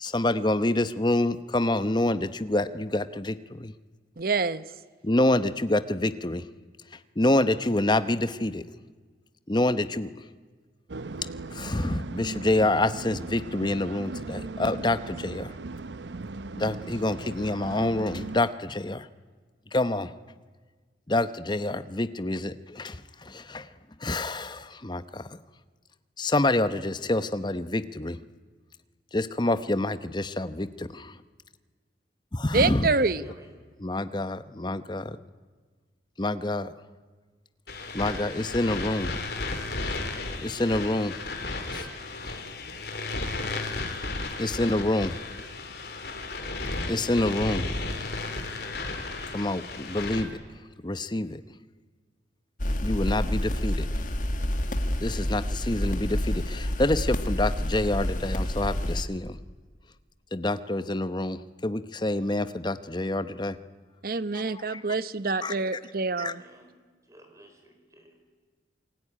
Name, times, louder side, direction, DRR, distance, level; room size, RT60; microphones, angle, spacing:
voice 1, 0.0-3.7 5.0-6.5 6.9-8.7 9.5-10.3 11.2-15.6 16.6-19.1 19.7-20.1 21.1-23.7 24.0-25.4 26.2-28.2 29.1-31.2 32.3-32.9 33.8-35.2 36.2-36.7 37.9-39.2 40.4-41.2 41.7-41.9 42.2-42.4 44.4-45.2 46.9-47.8 49.3-50.4 50.8-51.4 52.8-53.9 55.0-59.4 60.3-63.6 64.3-64.8 65.4-65.5 66.2-66.3, left 1 dB, 25° left, 12 dB, 0.9 m, -27 dB
voice 2, 4.2-4.6 32.5-33.2 64.0-66.4, right 3 dB, 55° right, 14 dB, 0.9 m, -26 dB
sound 1, 10.9-18.4, right 3 dB, 80° right, 0.7 m, -38 dB
voice 3, 32.9-33.6 66.2-66.7 67.0-68.2, equal, 20° right, 5 dB, 4.7 m, -53 dB
sound 2, 37.7-50.2, left 3 dB, 65° left, 3.5 m, -34 dB
sound 3, 52.6-59.0, left 1 dB, 45° left, 1.8 m, -28 dB
28.0 x 21.0 x 10.0 m, 1.4 s
head